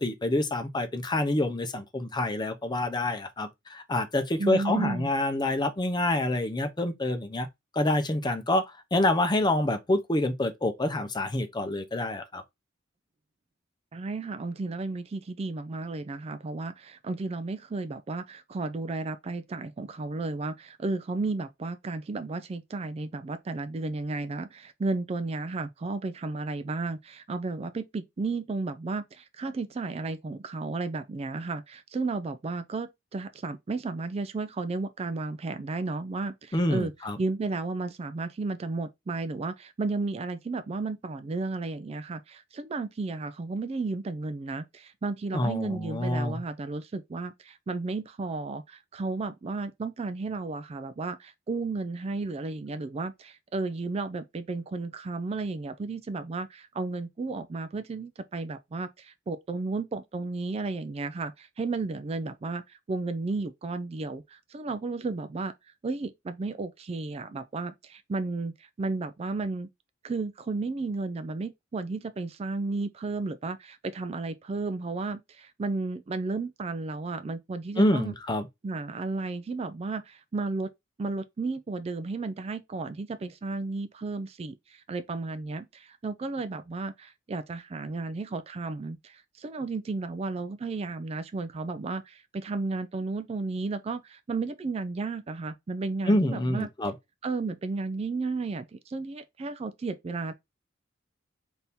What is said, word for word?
ติไปด้วยซ้ำไป เป็นค่านิยมในสังคมไทยแล้วก็ว่าได้อะครับ อาจจะอืช่วย ๆ เขาหาม งานรายรับง่าย ๆ อะไรอย่างเงี้ย เพิ่มเติม อย่างเงี้ย ก็ได้เช่นกัน ก็แนะนำว่าให้ลองแบบพูดคุยกันเปิดอก แล้วถามสาเหตุก่อนเลยก็ได้อะครับ ได้ค่ะ เอาจริง ๆ แล้วเป็นวิธีที่ดีมาก ๆ เลยนะคะ เพราะว่าเอาจริง ๆ เราไม่เคยแบบว่าขอดูรายรับรายจ่ายของเขาเลยว่า เออ เขามีแบบว่าการที่แบบว่าใช้จ่ายในแบบว่าแต่ละเดือนยังไง แล้วเงินตัวเนี้ยค่ะเขาเอาไปทำอะไรบ้าง เอาไปแบบว่าไปปิดหนี้ตรงแบบว่าค่าใช้จ่ายอะไรของเขา อะไรแบบเนี้ยค่ะ ซึ่งเราแบบว่าก็จะสาม ไม่สามารถที่จะช่วยเขาใน ว การวางแผนได้เนาะว่า อืม เออ ครับ ยืมไปแล้วอะมันสามารถที่มันจะหมดไป หรือว่ามันยังมีอะไรที่แบบว่ามันต่อเนื่อง อะไรอย่างเงี้ยค่ะ ซึ่งบางทีอะค่ะเขาก็ไม่ได้ยืมแต่เงินนะ บางทีเรอาให้เงินยืมไปแล้วอะค่ะ แต่รู้สึกว่ามันไม่พอ เขาแบบว่าต้องการให้เราอะค่ะแบบว่ากู้เงินให้ หรืออะไรอย่างเงี้ย หรือว่า เออ ยืมเราแบบไปเป็นคนค้ำ อะไรอย่างเงี้ย เพื่อที่จะแบบว่าเอาเงินกู้ออกมา เพื่อที่จะไปแบบว่าโปะตรงนู้นโปะตรงนี้ อะไรอย่างเงี้ยค่ะ ให้มันเหลือเงินแบบว่าวงเงินหนี้อยู่ก้อนเดียว ซึ่งเราก็รู้สึกแบบว่า เฮ้ย มันไม่โอเคอะ แบบว่ามัน มันแบบว่ามัน คือคนไม่มีเงินน่ะมันไม่ควรที่จะไปสร้างหนี้เพิ่ม หรือว่าไปทำอะไรเพิ่ม เพราะว่ามัน มันเริ่มตันแล้วอะ มันควรที่อืม จะต้องครับ หาอะไรที่แบบว่ามาลด มาลดหนี้ตัวเดิมให้มันได้ก่อนที่จะไปสร้างหนี้เพิ่มสิ อะไรประมาณเนี้ย เราก็เลยแบบว่าอยากจะหางานให้เขาทำ ซึ่งเอาจริง ๆ แล้วอะเราก็พยายามนะชวนเขาแบบว่าไปทำงานตรงนู้นตรงนี้ แล้วก็มันไม่ได้เป็นงานยากอะค่ะ มันเป็นงาอืนที่แบบม ว่า ๆ ครับ เออ เหมือนเป็นงานง่าย ๆ อะ ที่ ซึ่งที่ แค่เขาเจียดเวลา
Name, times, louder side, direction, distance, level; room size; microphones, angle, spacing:
voice 1, 0.0-7.5 7.7-8.7 8.9-12.4 36.5-37.2 45.3-46.4 77.8-78.5 96.1-96.9, left 1 dB, 20° left, 0.6 m, -27 dB
voice 2, 4.4-5.1 13.9-36.9 37.2-65.5 65.8-69.7 70.0-78.1 78.6-80.7 81.0-96.7 97.2-100.4, right 3 dB, 30° right, 0.3 m, -33 dB
4.2 x 2.7 x 3.4 m
head